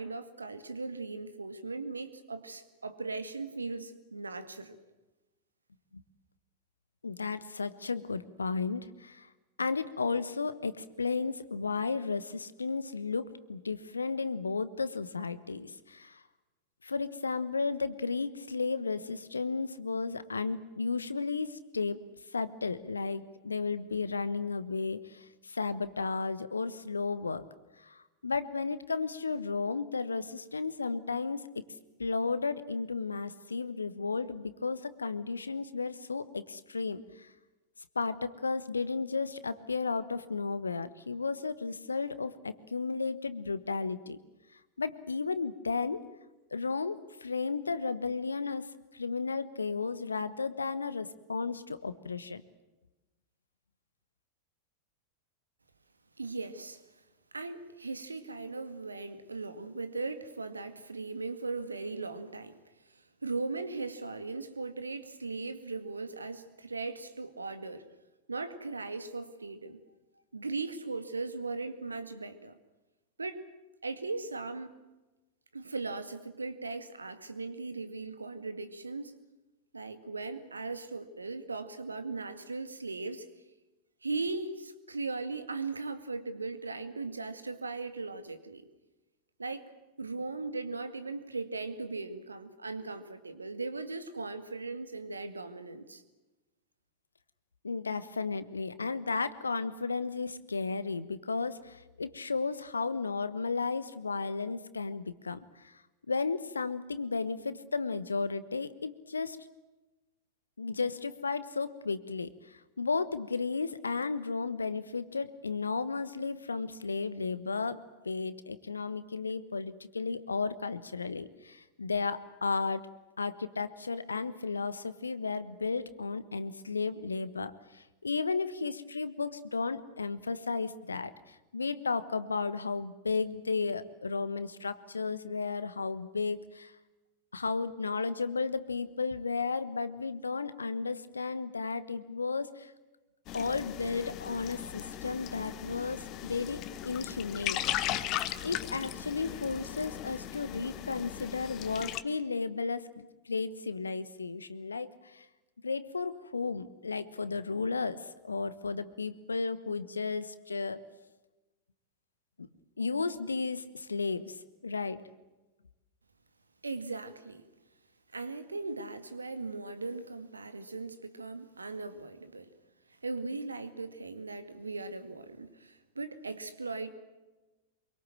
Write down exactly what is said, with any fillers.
kind of cultural reinforcement makes ops- oppression feels natural. That's such a good point. And it also explains why resistance looked different in both the societies. For example, the Greek slave resistance was unusually sta- subtle, like they will be running away, sabotage, or slow work. But when it comes to Rome, the resistance sometimes exploded into massive revolt because the conditions were so extreme. Spartacus didn't just appear out of nowhere, he was a result of accumulated brutality. But even then, Rome framed the rebellion as criminal chaos rather than a response to oppression. Yes, and history kind of went along with it for that framing for a very long time. Roman historians portrayed slave revolts as threats to order, not cries for freedom. Greek sources weren't much better, but at least some philosophical texts accidentally reveal contradictions. Like when Aristotle talks about natural slaves, he's clearly uncomfortable trying to justify it logically. Like Rome did not even pretend to be uncom- uncomfortable, they were just confident in their dominance. Definitely. And that confidence is scary because it shows how normalized violence can become. When something benefits the majority, it just justified so quickly. Both Greece and Rome benefited enormously from slave labor, be it economically, politically, or culturally. Their art, architecture, and philosophy were built on enslaved labor. Even if history books don't emphasize that, we talk about how big the Roman structures were, how big how knowledgeable the people were, but we don't understand that it was all built on a system that was very inhumane. It actually forces us to reconsider what we label as great civilization. Like, great for whom? Like, for the rulers or for the people who just uh, use these slaves, right? Exactly. And I think that's where modern comparisons become unavoidable. And we like to think that we are evolved, but exploit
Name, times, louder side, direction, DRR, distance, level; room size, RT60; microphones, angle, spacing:
voice 1, 0.0-4.8 56.2-56.8 57.3-62.6 62.9-67.8 68.3-69.8 70.3-72.6 73.2-73.4 73.8-74.7 75.5-79.1 79.7-83.3 84.0-88.7 89.4-89.7 90.0-96.0 166.6-167.5 168.1-172.5 173.0-176.9, right 3 dB, 80° right, 10 dB, 2.0 m, -38 dB
voice 2, 7.0-9.3 9.6-16.2 16.8-22.0 22.3-27.5 27.8-31.6 32.0-37.3 37.9-44.2 44.8-46.1 46.5-52.4 97.6-105.8 106.1-109.4 110.6-122.9 123.2-136.7 137.3-142.7 143.3-147.6 148.4-155.2 155.6-160.8 162.4-162.5 162.8-164.4 164.6-165.0, left 4 dB, 75° left, 15 dB, 1.2 m, -34 dB
sound 1, 143.3-152.0, left 13 dB, 40° left, 1.4 m, -37 dB
26.0 x 24.0 x 7.7 m, 1.1 s
figure-of-eight pair, 90°, 0 cm